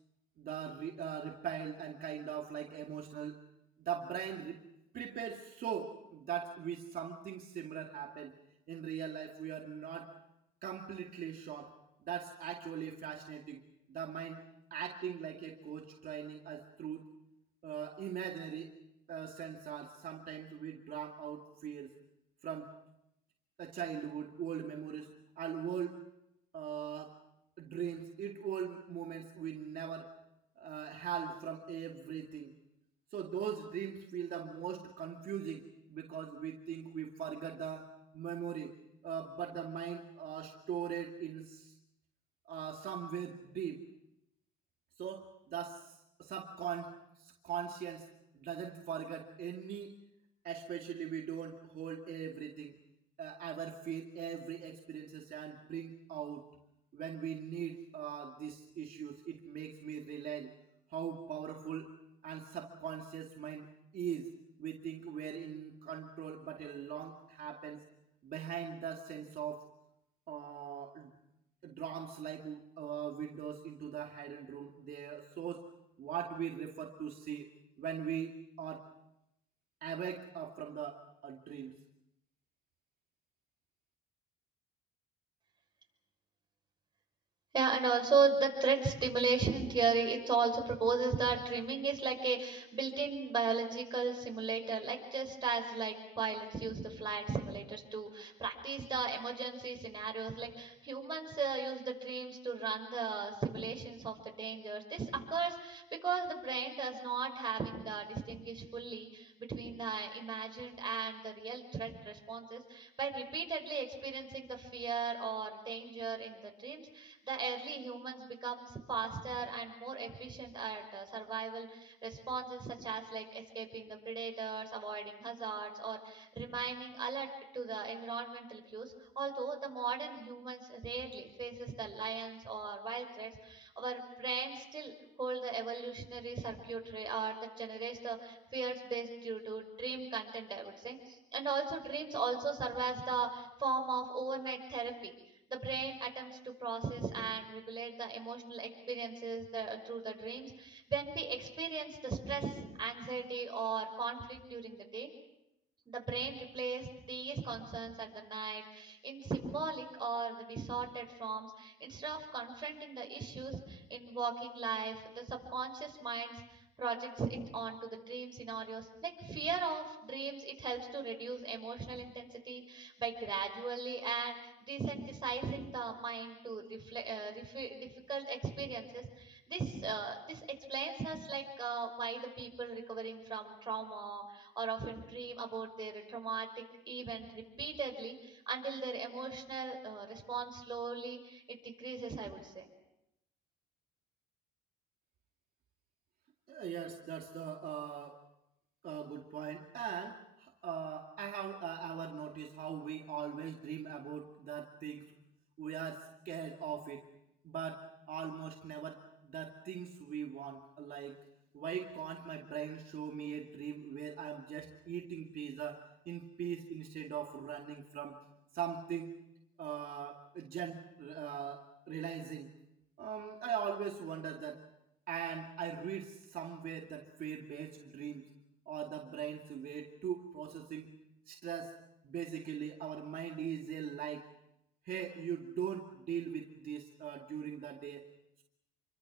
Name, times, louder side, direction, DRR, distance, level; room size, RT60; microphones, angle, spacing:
voice 1, 0.4-3.4 3.8-4.6 4.9-8.3 8.7-10.1 10.6-11.7 12.0-13.6 13.9-14.4 14.7-17.0 17.6-18.7 19.1-21.9 22.4-22.7 23.6-25.1 25.4-26.0 26.5-27.1 27.6-30.1 30.6-32.5 33.1-35.6 35.9-37.9 38.1-38.7 39.0-41.7 42.5-43.8 45.0-48.1 48.4-49.9 50.4-52.7 53.2-56.4 56.9-60.5 60.9-61.9 62.2-63.7 63.9-64.3 64.6-67.8 68.2-69.6 70.3-71.1 71.6-75.6 76.0-77.5 77.8-78.9 79.8-81.7 196.5-198.2 198.8-205.1 205.6-207.0 207.4-211.2 211.5-218.2 218.5-219.1 219.6-222.5 223.0-224.6 225.1-228.2 228.7-230.9 231.3-231.8 232.0-234.2 234.8-238.1, right 8 dB, 60° right, 1 dB, 2.4 m, -41 dB
voice 2, 87.5-127.3 127.5-134.9 135.2-145.1 145.5-155.1 155.9-186.5 186.9-192.7, right 5 dB, 25° right, 2 dB, 6.0 m, -37 dB
28.0 x 24.5 x 6.3 m, 0.84 s
cardioid pair, 110°, 17 cm